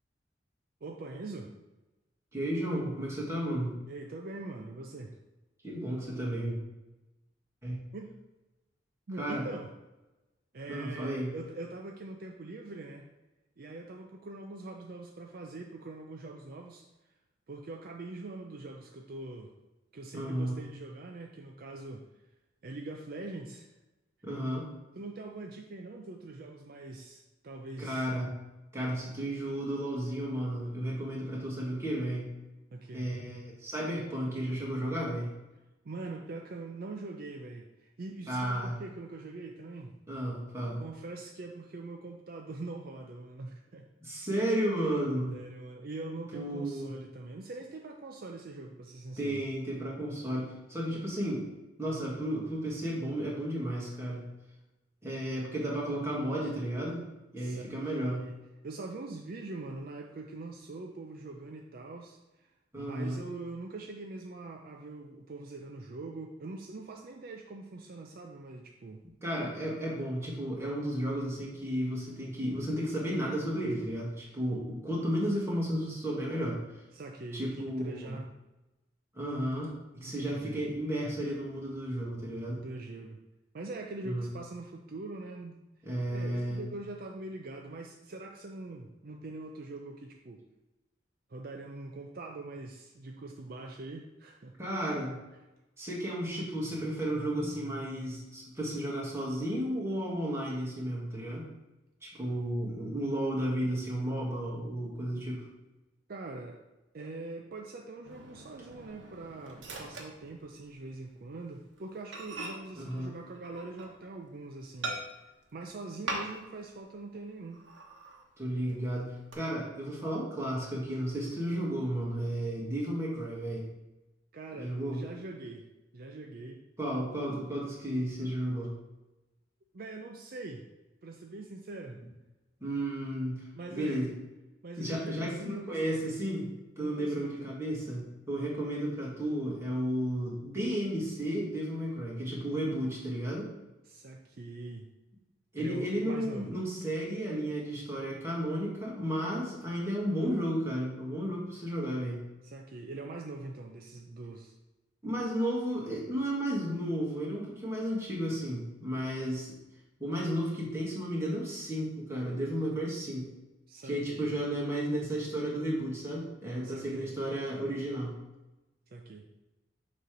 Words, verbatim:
Opa, Enzo? E aí, João, como é que você tá, mano? E aí, tô bem, mano. E você? Que bom que você tá bem. En- Cara, Então, ah, é, falei, eu, eu tava aqui no tempo livre, né? E aí eu tava procurando alguns hobbies novos pra fazer, procurando alguns jogos novos, porque eu acabei enjoando dos jogos que eu tô, que eu sempre aham, gostei de jogar, né? Que no caso é League of Legends. aham, Tu não tem alguma dica aí não de outros jogos mais, talvez, cara, cara, se tu enjoou do LoLzinho, mano, eu recomendo pra tu, sabe o quê, velho? ok? É, Cyberpunk, já chegou a jogar, velho? Mano, pior que eu não joguei, velho. E, e sabe por Ah, que que eu nunca joguei também? ah, fala. Confesso que é porque o meu computador não roda, mano. Sério, mano? Sério, mano. E eu não tenho Pô, console também. Eu não sei nem se tem pra console esse jogo, pra ser sincero. tem, tem pra console. Só que, tipo assim, nossa, pro, pro P C é bom, é bom demais, cara. É, porque dá pra colocar mod, tá ligado? E aí fica melhor. Saquei. Eu só vi uns vídeos, mano, na época que lançou, o povo jogando e tal. Mas Aham. eu, eu nunca cheguei mesmo a, a ver o, o povo zerando o jogo. Eu não, não faço nem ideia de como funciona, sabe? Mas, tipo, Cara, é, é bom, tipo, é um dos jogos assim que você tem que, você não tem que saber nada sobre ele, tá ligado? Tipo, o quanto menos informações você souber, melhor. saquei, já que entra Tipo, já aham, e que você já fica imerso ali no mundo do jogo, tá ligado? do jogo. Mas é aquele jogo que se Uhum. passa no futuro, né? É, esse É, jogo eu já tava meio ligado. Mas será que você não, não tem nenhum outro jogo que, tipo, rodaria num computador mais de custo baixo aí? cara, você quer um tipo, você prefere um jogo assim mais pra você jogar sozinho ou algo online assim mesmo, tá ligado? Tipo, um LoL da vida assim, um MOBA ou coisa do tipo. Cara, é, pode ser até um jogo sozinho, né? Pra passar o tempo, assim, de vez em quando. Porque eu acho que os jogos, assim, pra Aham. jogar com a galera eu já tem alguns, assim. Mas sozinho mesmo que faz falta, eu não tenho nenhum. Tô ligado. Cara, eu vou falar um clássico aqui, não sei se tu já jogou, mano. É Devil May Cry, velho. Já Cara, jogou? já joguei. Já joguei. Qual, qual, qual dos que você já jogou? Bem, eu não sei, pra ser bem sincero. Hum, Mas, beleza. mas eu já Já, joguei já que tu sim, não eu conhece gostei. assim, tu não Qual que é lembra esse muito de nome? cabeça, eu recomendo pra tu é o D M C Devil May Cry, que é tipo o reboot, tá ligado? Saquei. Ele é Ele, o ele não, mais novo. não segue a linha de história canônica, mas ainda é um bom jogo, cara. É um bom jogo pra você jogar, velho. Saquei. Ele é o mais novo, então, desses dos. Mais novo, eh, não é mais novo, ele é um pouquinho mais antigo, assim. Mas o mais novo que tem, se não me engano, é o cinco, cara. Devil May Cry cinco. Que aí, tipo, Saquei. já não é mais nessa história do reboot, sabe? É, tá seguindo a Saquei. história original. Saquei.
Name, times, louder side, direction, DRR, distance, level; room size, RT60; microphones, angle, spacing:
voice 1, 0.8-1.5 3.9-5.1 7.9-8.1 9.1-9.7 10.5-13.1 13.6-16.9 17.5-19.5 19.9-22.0 22.6-23.7 25.0-28.1 32.7-33.1 35.8-39.9 40.8-43.8 45.3-49.4 55.3-55.4 57.4-58.3 58.6-62.5 62.8-69.0 76.9-77.4 77.8-78.3 80.0-80.6 82.6-83.2 83.5-85.6 86.1-90.4 91.3-94.5 106.1-106.6 106.9-114.9 115.5-117.6 124.3-125.6 125.9-126.6 128.2-128.3 129.7-130.7 131.0-132.0 133.6-134.0 134.6-136.1 136.8-137.5 143.8-144.9 145.6-146.5 152.4-154.5 163.7-164.3 166.6-167.1 168.9-169.3, right 2 dB, 55° right, 2 dB, 0.5 m, -43 dB
voice 2, 2.3-3.8 5.6-6.6 7.6-7.8 9.2-9.5 10.7-11.3 20.1-20.6 24.2-24.7 27.8-28.3 28.7-32.3 32.9-35.3 38.3-38.7 40.1-40.8 44.0-45.4 46.3-46.9 49.2-51.5 51.8-54.2 55.0-57.1 57.3-58.3 62.7-63.2 69.2-76.6 77.3-78.2 79.1-82.6 84.0-84.3 85.8-86.6 94.6-95.2 95.8-101.5 102.0-105.5 112.8-113.1 118.4-123.7 124.6-125.0 126.8-128.7 132.6-134.1 134.8-136.4 136.8-143.5 145.5-152.2 155.0-159.6 160.0-163.3 163.8-168.2, right 1 dB, 15° right, -5 dB, 1.8 m, -33 dB
Microwave oven, 108.0-110.9 111.2-111.5 111.8-111.9 112.1-114.2 114.8-115.4 116.1-116.7 116.9-117.0 117.5-118.3 118.7-119.3, right 2 dB, 80° right, 1.1 m, -42 dB
6.8 x 3.2 x 5.1 m, 1.0 s
head